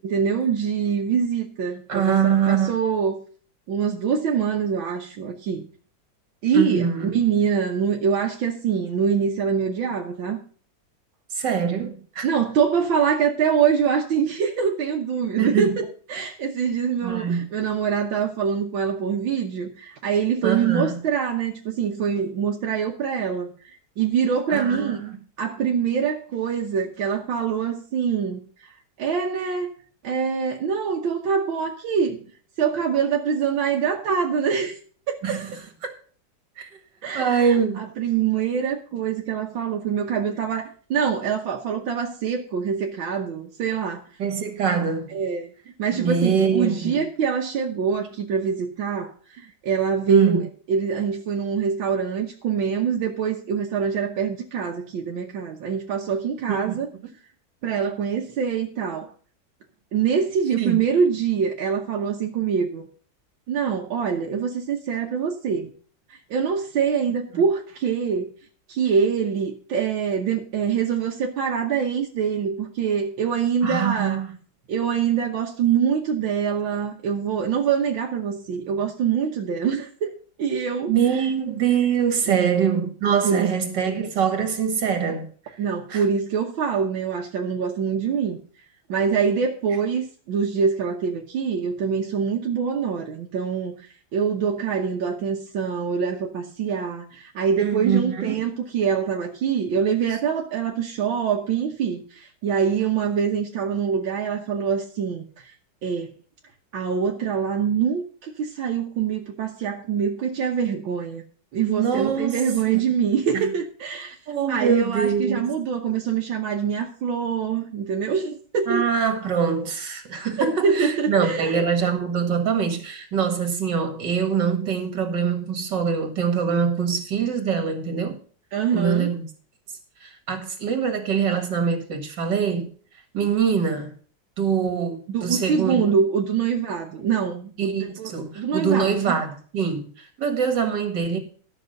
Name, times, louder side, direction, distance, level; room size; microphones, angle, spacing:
voice 1, 0.0-3.2 3.7-5.7 6.4-10.4 12.2-25.0 25.4-28.4 29.0-29.7 30.0-32.2 32.6-34.8 35.1-35.4 37.0-44.0 45.1-45.5 45.8-56.9 57.6-59.1 59.9-62.8 63.5-65.7 66.1-68.3 68.7-74.2 74.7-80.1 80.4-80.9 82.3-82.6 83.2-83.6 85.6-88.4 88.9-105.5 105.8-106.1 106.7-111.2 111.5-114.2 114.5-118.8 120.4-121.6 128.5-129.1 135.1-139.1, right 6 dB, 80° right, 1.9 m, -24 dB
voice 2, 1.9-2.7 6.5-7.1 11.3-12.3 15.4-15.8 17.0-17.5 20.4-21.0 24.5-25.2 35.2-35.5 35.8-35.9 36.6-36.7 37.1-37.8 44.2-45.1 45.9-47.0 50.1-50.4 56.5-56.8 60.6-60.8 67.3-67.4 73.6-74.4 80.9-85.3 85.9-86.0 97.6-98.5 111.6-112.4 113.3-113.4 114.3-115.5 118.7-128.2 128.7-129.2 130.0-132.7 133.1-133.9 134.4-135.8 137.6-141.2, right 7 dB, 65° right, 2.4 m, -24 dB
12.0 x 6.2 x 6.5 m
omnidirectional pair, 2.1 m